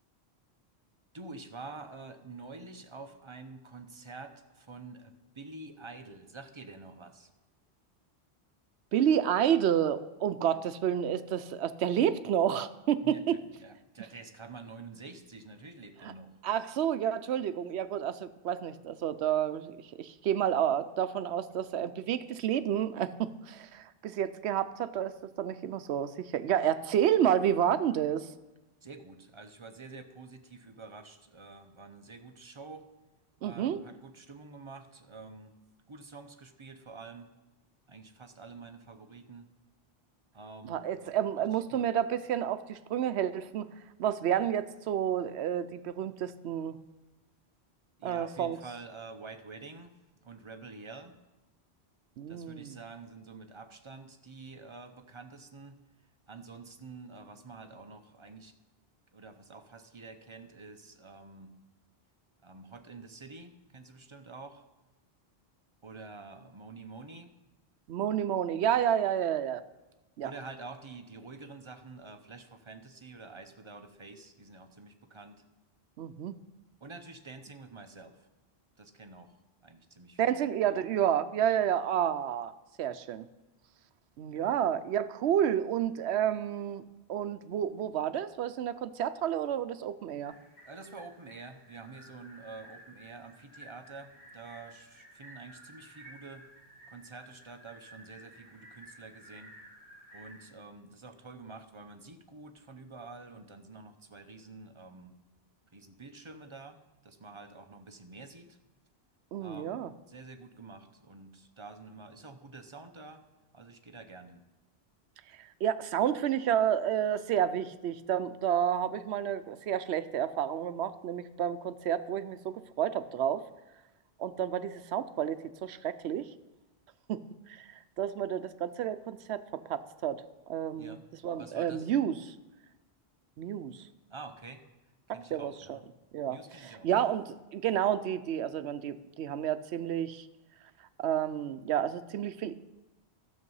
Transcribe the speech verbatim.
Du, ich war äh, neulich auf einem Konzert von Billy Idol. Sagt dir der noch was? Billy Idol, um Gottes Willen, ist das, also der lebt noch. Ja, der, der, der der ist gerade mal neunundsechzig, natürlich lebt er noch. Ach so, ja, Entschuldigung. Ja gut, also weiß nicht. Also da, ich, ich gehe mal au- davon aus, dass er ein bewegtes Leben bis jetzt gehabt hat. Da ist das dann nicht immer so sicher. Ja, erzähl mal, wie war denn das? Sehr gut. Also ich war sehr, sehr positiv überrascht. Äh, war eine sehr gute Show, war, Mhm. hat gute Stimmung gemacht, ähm, gute Songs gespielt vor allem. Eigentlich fast alle meine Favoriten. Ähm, Jetzt ähm, Richtig musst du mir cool. da ein bisschen auf die Sprünge helfen. Was wären jetzt so äh, die berühmtesten Ja, äh, auf jeden Songs? Fall äh, White Wedding und Rebel Yell. Das würde ich Hm. sagen, sind so mit Abstand die äh, bekanntesten. Ansonsten, äh, was man halt auch noch eigentlich, oder was auch fast jeder kennt, ist ähm, ähm, Hot in the City, kennst du bestimmt auch. Oder Moni Moni. Moni Moni. Ja, ja, ja, ja, ja. Oder Ja. halt auch die, die ruhigeren Sachen, äh, Flash for Fantasy oder Eyes Without a Face, die sind ja auch ziemlich bekannt. Mhm. Und natürlich Dancing with Myself. Das kennen auch eigentlich ziemlich viele. Dancing, ja, d- ja, ja, ja, ja. Ah, sehr schön. Ja, ja, cool. Und, ähm, und wo, wo war das? War das in der Konzerthalle oder, oder das Open Air? Ja, das war Open Air. Wir haben hier so ein äh, Open Air Amphitheater. Da finden eigentlich ziemlich viele gute Konzerte statt. Da habe ich schon sehr, sehr viele gute Künstler gesehen. Und ähm, das ist auch toll gemacht, weil man sieht gut von überall und dann sind auch noch zwei riesen, ähm, riesen Bildschirme da, dass man halt auch noch ein bisschen mehr sieht. Mm, Ähm, ja. sehr, sehr gut gemacht. Und da sind immer, ist auch guter Sound da. Also ich gehe da gerne hin. Ja, Sound finde ich ja äh, sehr wichtig. Da, da habe ich mal eine sehr schlechte Erfahrung gemacht, nämlich beim Konzert, wo ich mich so gefreut habe drauf. Und dann war diese Soundqualität so schrecklich, dass man da das ganze Konzert verpatzt hat. Ja. Ähm, das war Was war ähm, das? Muse. Muse. Ah, okay. Kenne Sagt ich ja auch, was ja. schon. Ja. News kenne ich auch. Ja, und genau, und die, die, also ich meine, die, die haben ja ziemlich, ähm, ja, also ziemlich viel.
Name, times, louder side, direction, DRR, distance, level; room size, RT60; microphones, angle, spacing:
voice 1, 1.1-7.3 13.0-16.3 28.8-32.8 33.4-35.5 35.9-37.3 37.9-39.5 40.3-41.9 48.0-51.1 52.3-58.5 59.1-61.5 62.4-64.7 65.8-67.3 70.2-75.4 76.8-78.3 78.8-79.4 79.6-80.5 84.3-84.5 90.6-96.5 96.9-99.5 100.1-105.1 105.7-108.6 109.4-113.2 113.5-114.5 130.7-131.1 131.4-131.9 134.1-134.6 135.1-135.8 136.3-136.9, right 3 dB, 30° right, 7 dB, 0.7 m, -48 dB
voice 2, 8.9-13.4 16.4-28.3 33.4-33.8 40.7-43.7 44.0-46.8 48.0-48.6 52.2-52.8 67.9-69.6 70.2-70.3 76.0-76.3 80.2-82.5 82.8-83.3 84.2-86.8 87.1-90.3 109.3-109.9 115.4-123.4 124.2-126.3 127.1-131.0 131.2-132.3 133.4-133.8 135.1-135.8 136.1-136.4 136.8-140.3 141.0-142.5, right 10 dB, 90° right, 14 dB, 0.9 m, -30 dB
sound 1, 90.2-100.5, right 1 dB, 75° left, 4.9 m, -54 dB
12.5 x 7.3 x 5.4 m, 1.1 s
omnidirectional pair, 1.1 m